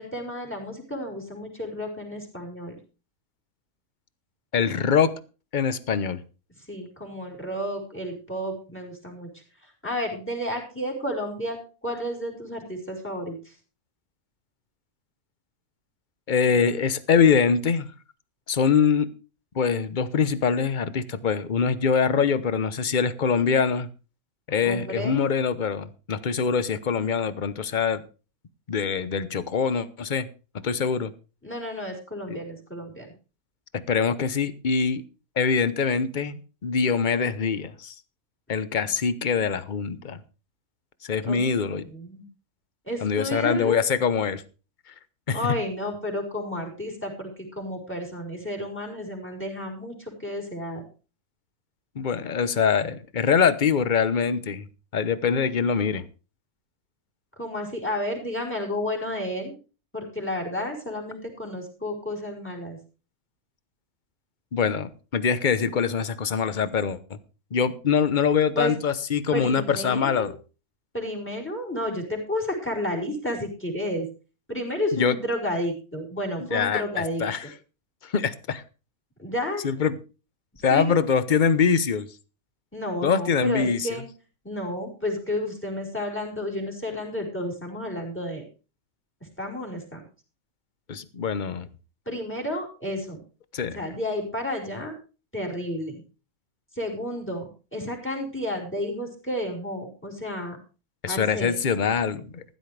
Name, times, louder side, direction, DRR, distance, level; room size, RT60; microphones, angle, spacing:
voice 1, 0.0-2.7 6.7-9.3 9.6-13.5 24.6-25.2 31.4-33.1 41.2-41.4 41.8-42.2 42.8-43.8 45.3-50.8 57.4-59.5 59.9-62.8 68.5-68.8 69.3-70.3 70.9-74.1 74.5-77.2 79.2-79.7 80.7-81.0 82.7-84.1 84.4-88.4 89.4-90.0 92.1-93.2 93.7-94.9 95.3-95.9 96.7-100.6 101.1-101.6, left 1 dB, 10° left, 2 dB, 4.8 m, -31 dB
voice 2, 4.5-5.1 5.5-6.2 16.3-17.9 18.5-19.1 19.5-23.9 24.5-28.0 28.7-30.3 30.6-31.1 32.3-32.4 33.9-35.0 35.4-37.9 38.5-40.2 41.0-41.9 43.0-44.4 45.3-45.4 52.0-54.7 54.9-56.0 64.5-67.2 67.5-70.3 74.9-75.2 76.5-77.4 78.0-78.6 79.6-80.0 80.6-82.1 83.0-84.0 90.9-91.7 93.5-93.8 101.0-102.4, left 6 dB, 35° left, 14 dB, 0.9 m, -24 dB
15.0 x 12.0 x 3.3 m, 0.34 s
omnidirectional pair, 1.6 m